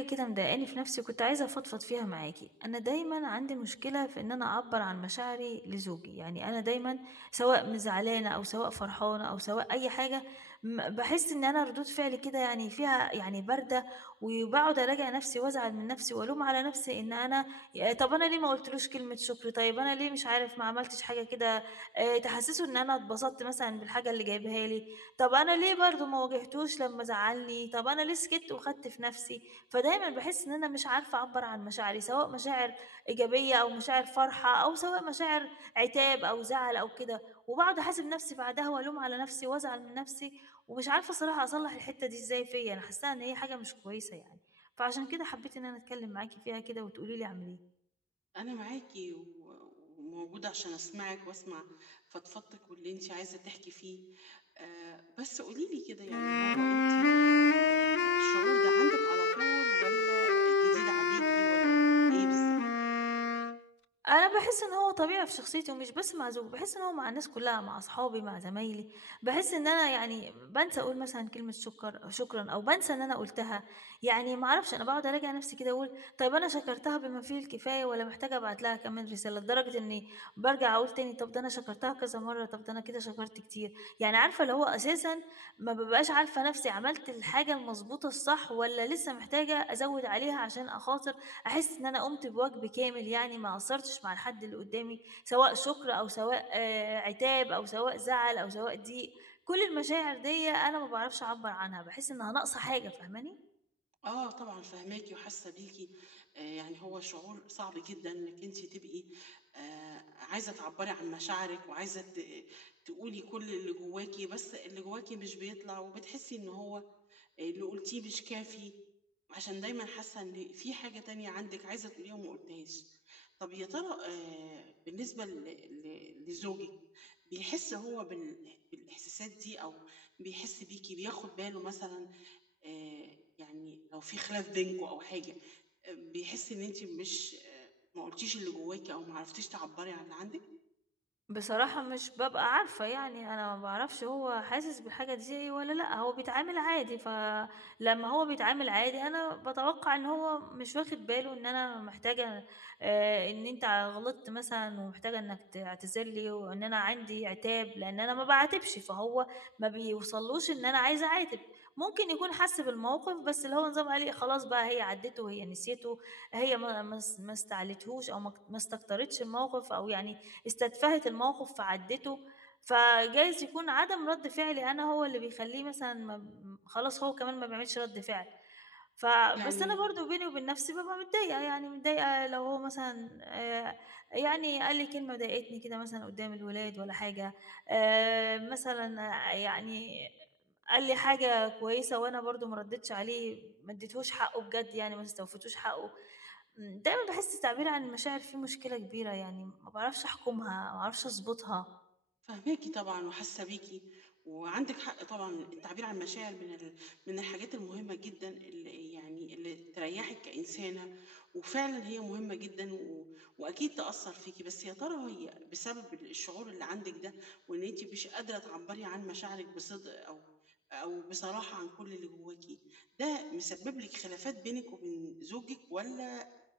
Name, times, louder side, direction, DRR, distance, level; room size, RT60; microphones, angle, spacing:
voice 1, 0.0-37.2 37.5-44.2 44.8-47.6 64.0-103.3 141.3-190.1 190.7-193.4 193.6-201.6, right 2 dB, 15° right, 13 dB, 1.1 m, -34 dB
voice 2, 48.3-52.4 52.7-61.8 62.1-62.6 104.0-116.8 117.1-118.7 119.3-126.7 126.9-140.4 179.3-179.8 202.2-226.3, right 2 dB, 40° right, 3 dB, 2.7 m, -43 dB
sound 1, 56.1-63.6, left 4 dB, 65° left, 0.8 m, -27 dB
27.5 x 18.0 x 6.6 m, 0.74 s
head